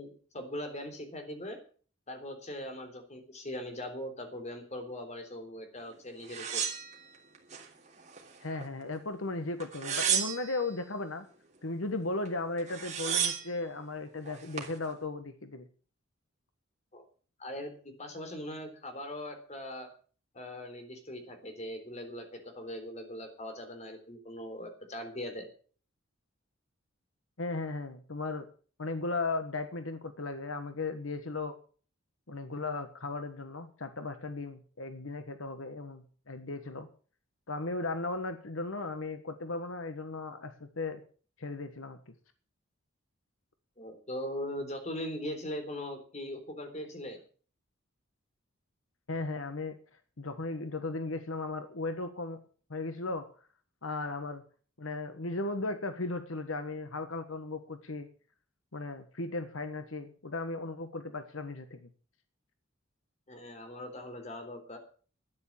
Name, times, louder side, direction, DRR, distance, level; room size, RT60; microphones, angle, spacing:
voice 1, 0.0-1.6 2.1-6.6 16.9-17.0 17.4-19.9 20.3-25.5 43.8-47.2 63.3-64.8, left 1 dB, 35° left, 6 dB, 3.6 m, -40 dB
sound 1, 6.3-7.7 8.1-8.9 9.6-10.7 12.3-12.4 12.6-13.6 14.3-14.8, right 8 dB, 35° right, 3.1 m, -33 dB
voice 2, 8.4-11.3 11.6-15.7 27.4-28.5 28.8-31.5 32.3-36.9 37.5-41.0 41.4-42.1 49.1-49.8 50.2-52.4 52.7-53.3 53.8-54.4 54.8-58.1 58.7-61.9, left 3 dB, 85° left, 9 dB, 1.4 m, -36 dB
12.5 x 10.0 x 7.5 m, 0.42 s
head